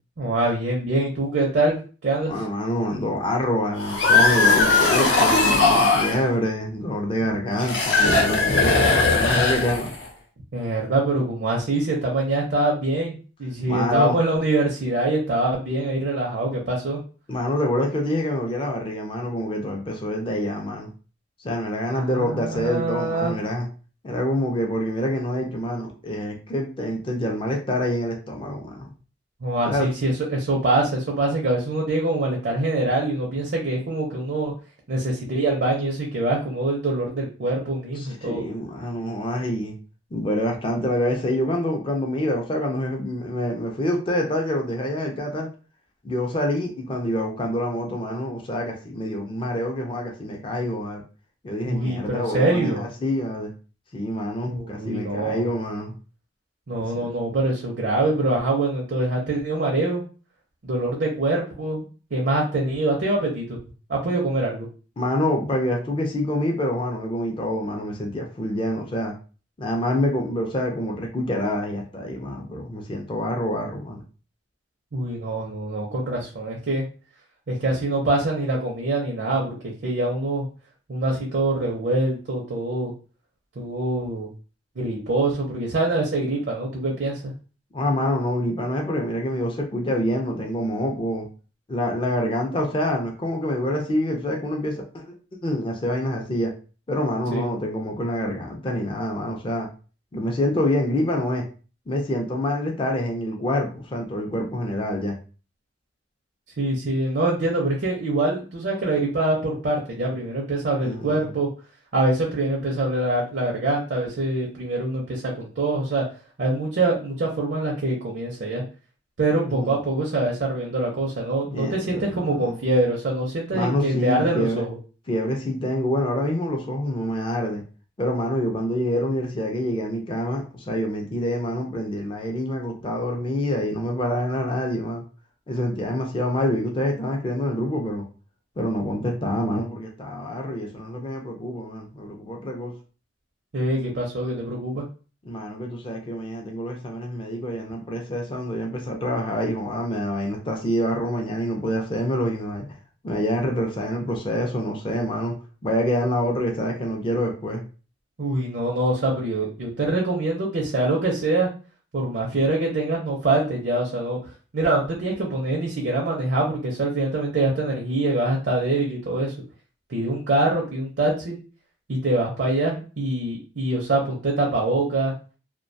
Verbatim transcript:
Ah, bien, bien. ¿Y tú qué tal? ¿Qué Ah, andas? mano, ando barro, vale, no sé, dolor de cuerpo, ando con fiebre, dolor de garganta y no sé, no sé qué tema. De verdad, pero como así? Si esta mañana estabas bien y si estábamos en Mano, la universidad y estabas bien ahí relajado, ¿qué pasó? mano, ¿te acuerdas que yo te dije que me dolía la barriga, mano? Como que todo empezó desde allá, mano. O sea, no era ganas de, lo- de hacer el dos, mano, Ah, era, era como que, porque mira que no he hecho, mano, eh, es que te, te- ya el malestar ahí en el estómago, mano. o O sea, así, sí, eso, eso pasa, eso pasa, que a veces uno tiene como malestar general y uno piensa que es como que uno necesita ir al baño y eso y que va, es como el dolor del cuerpo mismo y todo. sí, mano, ay, me duele bastante la cabeza. Y yo cuando, cuando me iba, o sea, cuando me, me- me fui de ustedes, tal, que los dejé allá en el Catal, yo salí y cuando iba buscando la moto, mano, o sea, casi me dio un mareo que, joder, casi me caigo, ¿vale? Yo dije, Uy, pero mierda, en voy a manejar serio. así, ¿vale? Sí, mano, casi Uy, me caigo, no, mano. no, no, Ese- no, pero eso es grave, pero ajá, bueno, entonces has tenido mareo, dolor de cuerpo, ¿qué más has tenido? ¿Has tenido apetito? ¿Has podido comer algo? Mano, para que veas tú que sí comí, pero, Juan, no me comí todo, mano, me sentía full lleno, o sea, nada más me, com- o sea, como tres cucharadas y ya está ahí, mano, pero me siento barro, barro, mano. Uy, no, no, no, con razón, es que, es que así no pasa ni la comida ni nada, porque es que ya uno, uno así todo revuelto, todo, todo griposo, porque saben a veces gripa, ¿no? ¿Tú qué piensas? Ah, mano, no, gripa no es porque mira que mi voz se escucha bien, no tengo moco. La, la garganta, o sea, no es como que me duele así, que tú sabes que uno empieza a hacer vainas así ya. Pero, mano, no, Sí. no tengo moco en la garganta ni nada, mano. O sea, yo me siento bien, gripa no es. Me siento malestares en el cuerpo, o sea, en todo el cuerpo general ya. Sí, sí, no entiendo, pero es que igual tú sabes que la gripa da por partes, ya primero empieza a doler el Ujú. cuerpo, a veces primero empieza a doler la, la garganta, a veces primero uno empieza con tos, o sea, hay muchas muchas formas en las que comienza ya, pero poco a Mm, poco se va desarrollando la cosa, no, no te sientes Mierda, como con mano. fiebre, o sea, no sientes Mano, que te sí, arden los fiebre. ojos. Fiebre sí tengo. Bueno, ahora mismo los ojos no me arden. Pero, mano, yo cuando llegué a la universidad, que llegué a mi cama, o sea, yo me tiré, mano, prendí el aire y me acostaba dormida y no me paraba en la nadie, mano. Me sentía demasiado mal. Yo vi que ustedes estaban escribiendo en el grupo, pero, pero no contestaba, mano, porque estaba barro y eso no es lo que me preocupa, mano. Me preocupa otra cosa. Eh, ¿qué pasó? ¿Qué te preocupa? Mano, que tú sabes que mañana tengo los exámenes médicos allá en la empresa esa donde voy a empezar a trabajar y, joder, me da vaina está así de barro mañana y no puede hacérmelo y me vaya, me vaya a retrasar en el proceso, no sé, mano. Vaya a quedar en la otra que sabes que no quiero después. Uy, no, no, o sea, pero yo, yo te recomiendo que sea lo que sea, por más fiebre que tengas, no faltes ya, o sea, no, mira, no te tienes que poner ni siquiera a manejar, porque eso al final también te gasta energía y vas a estar débil y todo eso. Pide un carro, pide un taxi y te vas para allá y, y, o sea, ponte tapabocas,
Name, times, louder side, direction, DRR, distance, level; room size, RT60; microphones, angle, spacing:
voice 1, 0.2-2.4 7.2-7.3 9.3-9.6 10.5-17.0 21.9-23.4 29.4-34.5 34.9-38.4 51.7-52.9 54.5-55.5 56.7-60.0 60.6-61.8 62.1-63.6 63.9-64.7 74.9-76.8 77.5-80.5 80.9-82.9 83.6-84.3 84.8-87.3 97.3-97.4 106.6-111.5 111.9-116.0 116.4-118.6 119.2-124.8 143.5-144.9 158.2-161.5 161.9-164.2 164.5-169.3 169.9-171.4 171.9-175.1, right 2 dB, 65° right, -2 dB, 0.5 m, -24 dB
voice 2, 2.3-9.9 13.7-14.2 17.3-20.9 21.4-23.7 24.0-28.9 29.6-29.9 38.0-39.8 40.1-45.5 46.0-51.0 51.4-53.5 53.9-55.9 56.8-57.1 65.0-69.1 69.6-74.0 87.7-91.3 91.7-95.0 95.4-96.5 96.9-99.7 100.1-101.4 101.9-105.2 110.8-111.3 119.5-119.8 121.4-122.6 123.5-124.6 125.1-127.6 128.0-135.0 135.5-138.0 138.6-142.7 145.2-152.7 153.0-155.3 155.6-157.6, left 1 dB, 30° left, 1 dB, 0.4 m, -26 dB
sound 1, 3.8-6.2 7.6-10.0, left 3 dB, 90° left, 0.6 m, -19 dB
2.2 x 2.2 x 2.5 m, 0.36 s
head